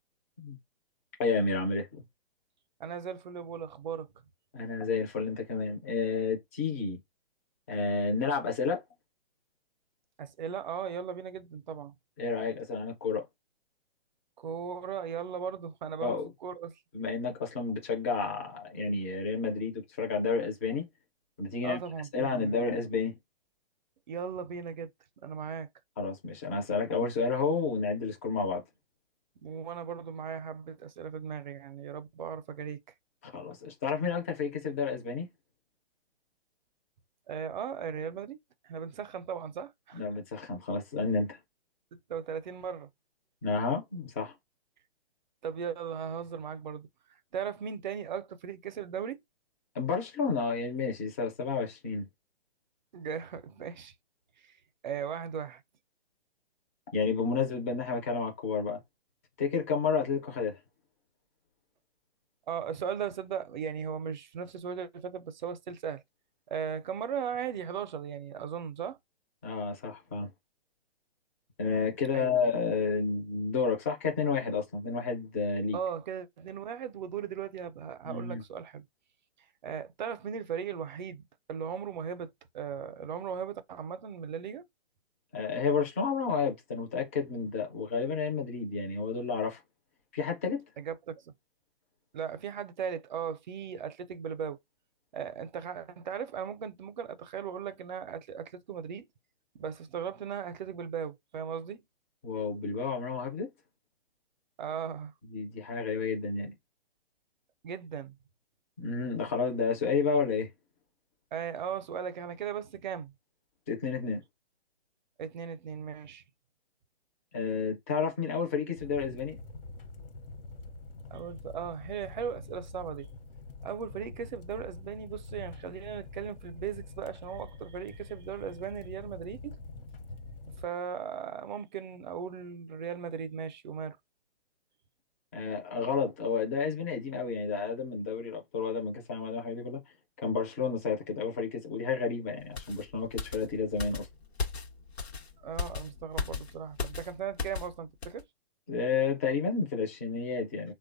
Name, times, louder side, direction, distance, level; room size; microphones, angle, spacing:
voice 1, 1.2-2.0 4.5-7.0 7.7-8.8 12.2-13.2 16.0-16.3 16.9-20.9 21.4-21.8 22.1-23.2 26.0-28.6 33.2-35.3 39.9-41.4 43.4-44.3 49.7-52.0 56.9-58.8 59.4-60.6 69.4-70.3 71.6-75.8 78.1-78.4 85.3-89.6 90.1-90.6 102.2-103.5 105.3-106.5 108.8-110.5 113.7-114.2 117.3-119.4 135.3-139.8 140.2-144.1 148.7-150.7, left 5 dB, 15° left, 0.4 m, -31 dB
voice 2, 2.8-4.1 10.2-11.9 14.4-16.7 21.6-22.6 24.1-24.9 25.2-25.7 29.4-32.8 37.3-38.4 38.6-40.1 41.9-42.9 45.4-46.9 47.3-49.2 52.9-53.9 54.4-54.6 54.8-55.6 62.5-66.0 66.5-69.0 72.1-72.4 75.7-78.8 79.6-84.6 90.8-91.3 92.1-94.6 95.1-99.1 99.6-101.8 104.6-105.1 107.6-108.2 111.3-113.1 115.2-116.2 121.1-123.1 123.6-129.5 130.6-134.0 145.4-148.2, right 7 dB, 50° right, 0.5 m, -37 dB
sound 1, 118.7-130.6, left 3 dB, 60° left, 0.9 m, -45 dB
sound 2, 142.6-147.7 148.0-148.2, left 5 dB, 90° left, 1.0 m, -37 dB
3.1 x 2.2 x 2.5 m
hypercardioid pair, 150°, 31 cm